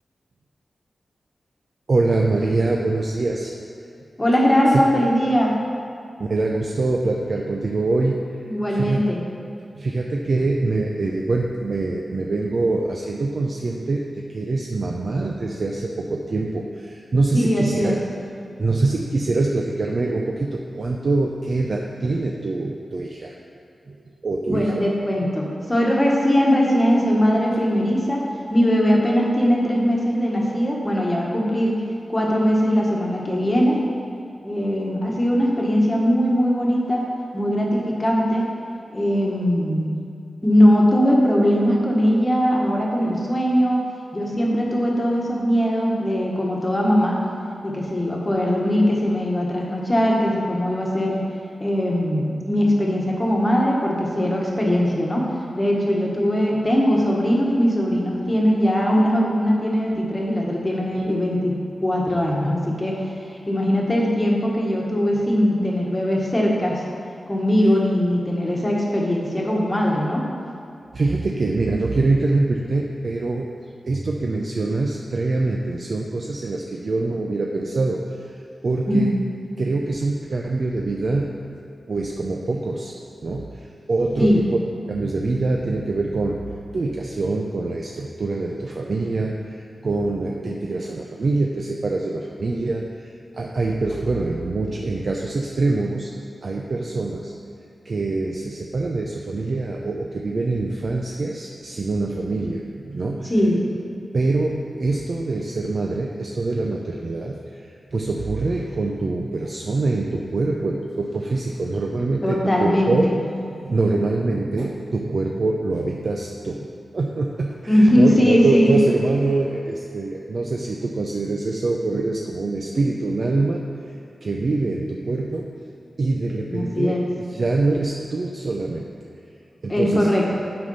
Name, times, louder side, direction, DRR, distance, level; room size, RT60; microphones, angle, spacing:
voice 1, 1.9-3.5 4.7-4.8 6.2-8.3 8.7-9.0 9.7-18.0 18.6-23.3 23.9-24.0 24.2-24.8 70.9-73.5 73.8-78.3 78.6-79.1 79.6-81.3 81.9-82.9 83.2-84.6 84.9-86.4 86.7-96.1 96.4-97.3 97.8-103.3 104.1-113.1 113.6-116.7 116.9-123.6 124.2-125.5 126.0-128.9 129.6-130.1, right 3 dB, 50° right, 0 dB, 0.5 m, -24 dB
voice 2, 4.2-5.6 8.5-9.2 17.3-18.0 24.5-28.2 28.5-31.8 32.1-33.8 34.4-38.4 38.9-39.9 40.4-43.8 44.1-47.2 47.6-51.2 51.6-55.3 55.5-61.5 61.8-66.8 67.3-70.2 78.9-79.1 84.2-84.4 103.3-103.6 112.2-113.2 117.7-118.7 126.4-127.1 129.7-130.3, equal, 15° left, -3 dB, 1.3 m, -20 dB
8.1 x 5.2 x 5.5 m, 2.5 s
wide cardioid pair, 125°, 0 cm